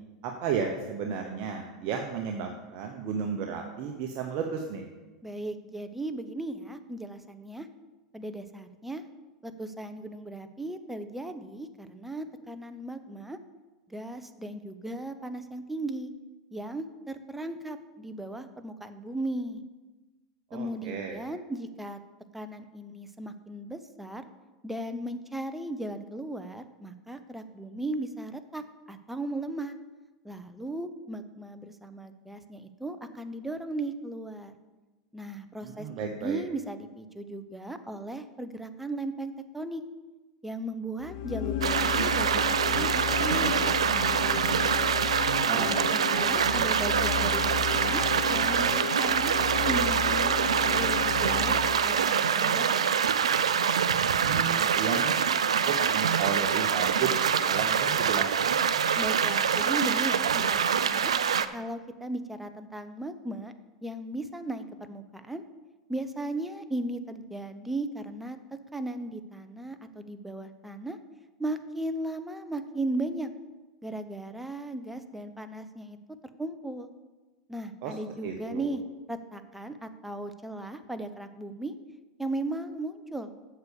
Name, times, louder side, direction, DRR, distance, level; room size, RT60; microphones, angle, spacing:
voice 1, 0.2-4.9 20.5-21.2 35.6-36.4 45.3-45.8 54.2-55.2 55.6-57.1 57.5-58.6 77.8-78.0 78.2-78.7, right 6 dB, 50° right, 3 dB, 0.9 m, -33 dB
voice 2, 5.2-7.7 8.1-9.0 9.4-13.4 13.9-16.1 16.5-19.6 20.5-22.0 22.3-24.2 24.6-29.7 30.2-34.5 35.1-39.8 40.4-44.6 45.5-48.0 48.3-52.9 58.9-61.1 61.5-63.5 63.8-65.4 65.9-71.0 71.4-73.3 73.8-76.0 76.4-76.9 77.5-78.8 79.1-81.7 82.2-83.3, right 1 dB, 5° right, 9 dB, 0.8 m, -36 dB
sound 1, 41.0-52.3, left 14 dB, 55° left, 0.5 m, -34 dB
sound 2, 41.6-61.5, right 7 dB, 80° right, 0.5 m, -25 dB
7.9 x 6.8 x 7.0 m, 1.2 s
hypercardioid pair, 90°, 3 cm